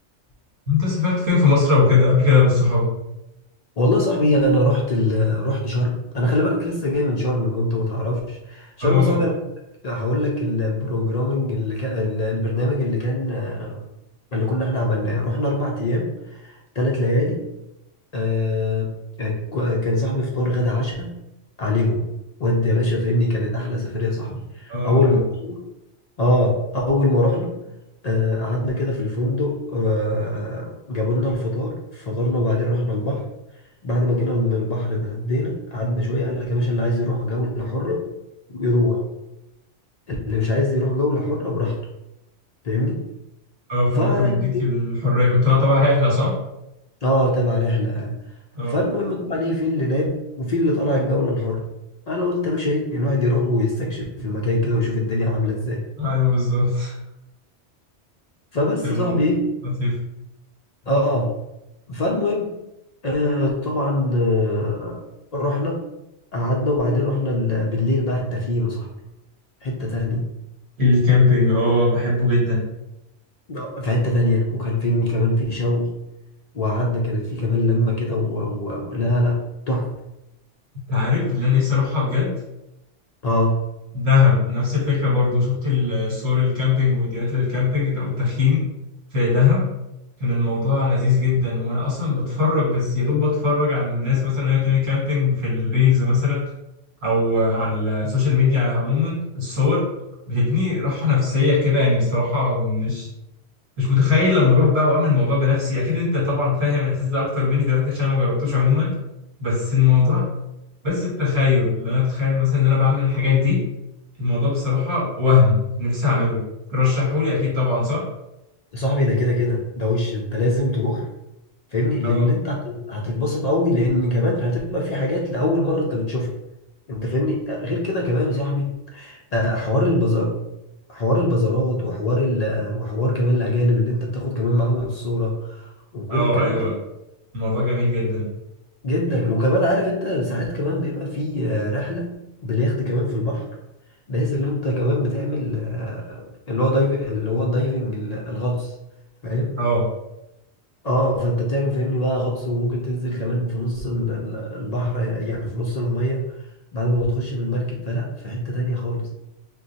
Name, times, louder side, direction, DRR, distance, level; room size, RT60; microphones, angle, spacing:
voice 1, 0.7-2.9 8.8-9.2 24.7-25.2 43.7-46.3 48.5-48.8 56.0-56.9 58.8-59.2 59.8-60.0 70.8-72.6 80.9-82.3 83.9-88.6 89.1-89.7 90.2-96.4 97.0-99.8 100.3-103.1 103.8-108.9 109.4-110.2 110.8-113.6 114.2-116.4 116.7-118.0 122.0-122.3 136.1-136.7 137.3-138.3 149.6-149.8, left 4 dB, 65° right, -6 dB, 1.7 m, -20 dB
voice 2, 3.8-9.3 9.8-13.8 14.3-17.4 18.1-21.2 21.6-22.1 22.4-25.6 26.2-27.6 28.0-33.2 33.8-38.1 38.5-39.0 40.1-41.8 42.6-43.0 43.9-44.6 47.0-48.2 48.7-51.6 52.1-55.8 58.5-59.4 60.9-61.4 61.9-62.6 63.0-65.1 65.3-65.8 66.3-68.9 69.6-70.3 73.5-76.0 76.5-79.9 83.2-83.6 118.7-121.1 121.7-126.3 126.9-130.3 130.9-136.7 138.8-142.1 142.4-143.5 144.1-148.7 149.2-149.6 150.8-156.3 156.7-159.1, left 1 dB, 60° left, -2 dB, 0.4 m, -23 dB
2.6 x 2.2 x 4.0 m, 0.90 s
omnidirectional pair, 1.2 m